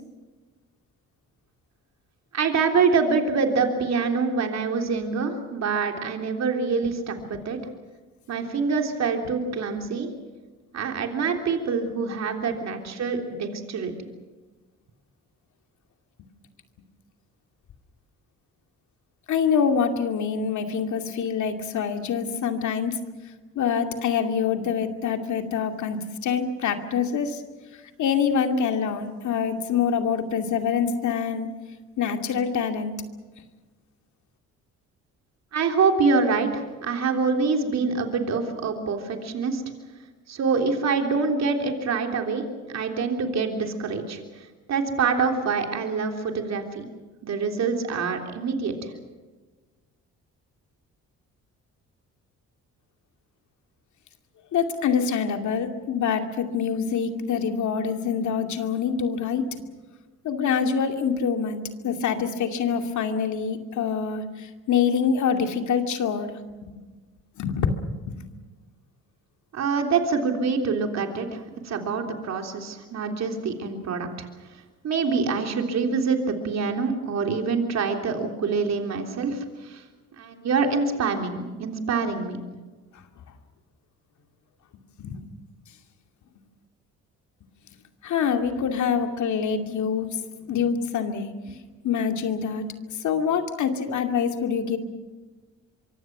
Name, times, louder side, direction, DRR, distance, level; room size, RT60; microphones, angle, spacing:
voice 1, 2.3-7.6 8.3-10.1 10.7-14.1 35.5-39.6 40.3-46.8 47.2-48.9 69.5-74.3 74.8-79.8 80.2-82.4, right 5 dB, 60° right, 4 dB, 3.5 m, -25 dB
voice 2, 19.3-23.0 23.6-27.4 28.0-31.5 32.0-32.9 54.5-59.5 60.2-66.3 66.6-66.7 67.4-67.8 68.1-68.2 85.0-85.2 88.0-90.2 90.5-91.6 91.8-92.6 93.0-94.8, left 6 dB, 70° left, 5 dB, 2.5 m, -25 dB
24.5 x 24.5 x 6.1 m, 1.3 s
cardioid pair, 90°, 30 cm